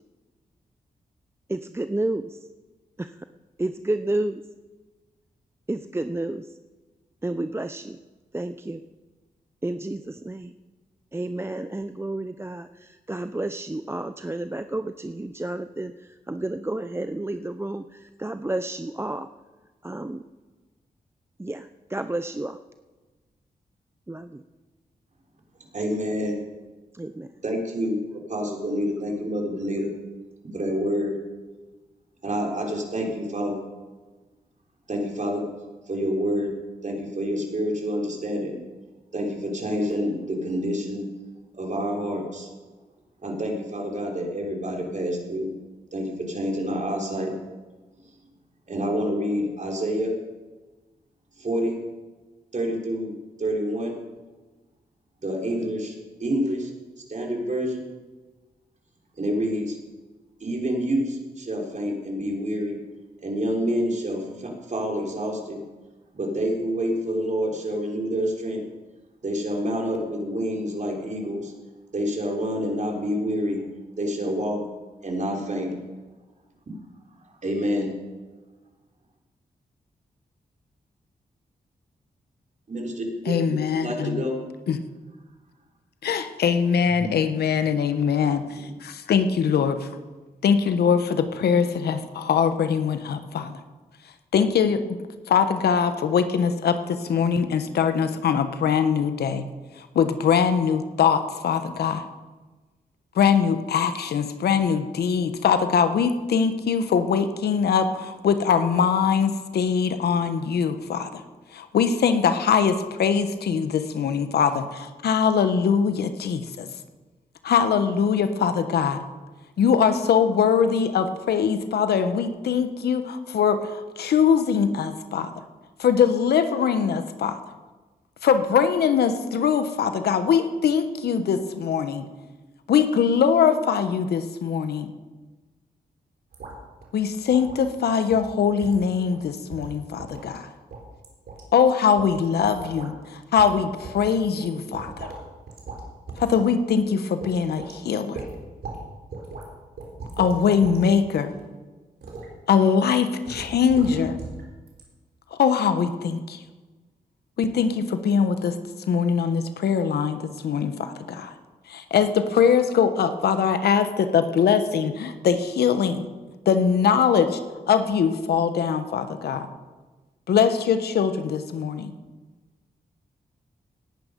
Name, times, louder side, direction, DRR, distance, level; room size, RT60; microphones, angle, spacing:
voice 1, 1.5-2.3 3.0-3.1 3.6-4.4 5.7-6.4 7.2-8.0 8.3-8.8 9.6-10.5 11.1-15.9 16.3-19.3 19.8-20.2 21.4-22.6 24.1-24.4 27.0-27.3, right 2 dB, 15° right, 10 dB, 0.6 m, -30 dB
voice 2, 25.7-26.3 27.4-29.9 30.5-31.2 32.2-33.7 34.9-35.5 35.9-36.5 36.8-38.6 39.1-41.1 41.5-42.5 43.2-45.6 45.9-47.4 48.7-50.1 51.4-51.8 52.5-54.0 55.2-55.9 56.2-56.7 57.1-57.8 59.2-59.8 60.4-62.8 63.2-65.6 66.1-68.6 69.2-71.5 71.9-73.7 74.0-74.6 75.0-75.8 77.4-78.0 82.7-84.4 87.0-87.1 88.5-88.6, equal, 50° right, 0 dB, 4.2 m, -28 dB
voice 3, 83.3-84.2 84.7-84.8 86.0-89.9 90.4-93.6 94.3-94.8 95.3-99.5 99.9-102.1 103.1-111.2 111.5-116.7 117.4-119.0 119.6-125.3 125.8-127.4 128.2-132.0 132.7-134.9 136.9-140.5 141.5-145.1 146.2-148.2 150.2-151.3 152.5-154.2 155.4-156.4 157.4-158.6 158.9-161.3 161.7-166.1 166.5-167.4 167.7-169.5 170.3-171.9, left 7 dB, 85° left, 10 dB, 1.1 m, -22 dB
sound 1, 136.3-136.6 136.8-136.9 137.3-137.7 138.1-138.3 138.6-138.8 139.1-139.2 139.5-140.4 140.7-141.4 142.0-142.1 142.4-142.9 143.4-143.6 143.8-145.2 145.5-145.8 146.1-146.4 146.7-146.8 147.2-147.8 148.2-148.8 149.1-149.4 149.8-150.8 151.1-151.4 152.0-152.3 153.3-154.4 154.7-154.8, right 3 dB, 75° right, 3.6 m, -38 dB
18.0 x 10.5 x 5.3 m, 1.3 s
supercardioid pair, 50°, 16 cm